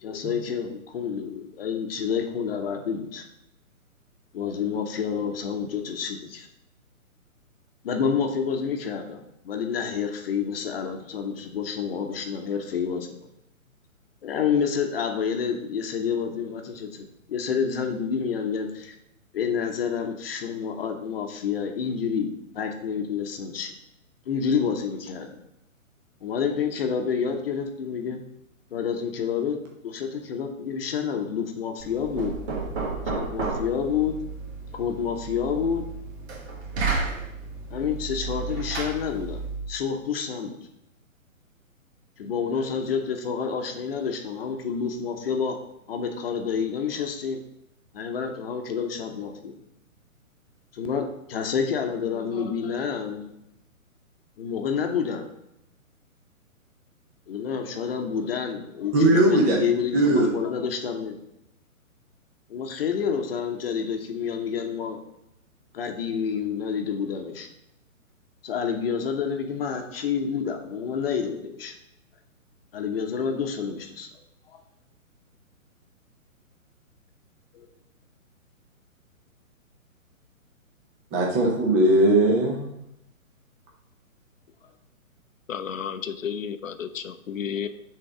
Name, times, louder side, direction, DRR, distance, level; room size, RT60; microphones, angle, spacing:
voice 1, 0.0-3.2 4.3-6.5 7.8-13.1 14.2-18.9 19.3-23.7 24.3-25.3 26.2-28.2 28.7-29.6 29.8-32.4 33.1-34.1 34.7-35.8 37.7-39.4 39.7-40.6 42.2-45.6 45.9-47.4 47.9-49.5 50.7-53.3 54.4-55.3 57.3-61.2 62.5-65.0 65.7-67.5 68.4-71.7 72.7-74.1 77.5-77.7, left 6 dB, 45° left, 4 dB, 0.9 m, -28 dB
Knock, 31.8-39.7, right 4 dB, 50° right, 1.5 m, -32 dB
voice 2, 58.9-59.6 59.9-60.3 81.1-82.7, right 1 dB, 10° right, -2 dB, 0.5 m, -19 dB
voice 3, 85.5-87.7, left 8 dB, 65° left, 11 dB, 0.7 m, -32 dB
6.4 x 3.9 x 4.7 m, 0.83 s
figure-of-eight pair, 135°, 42 cm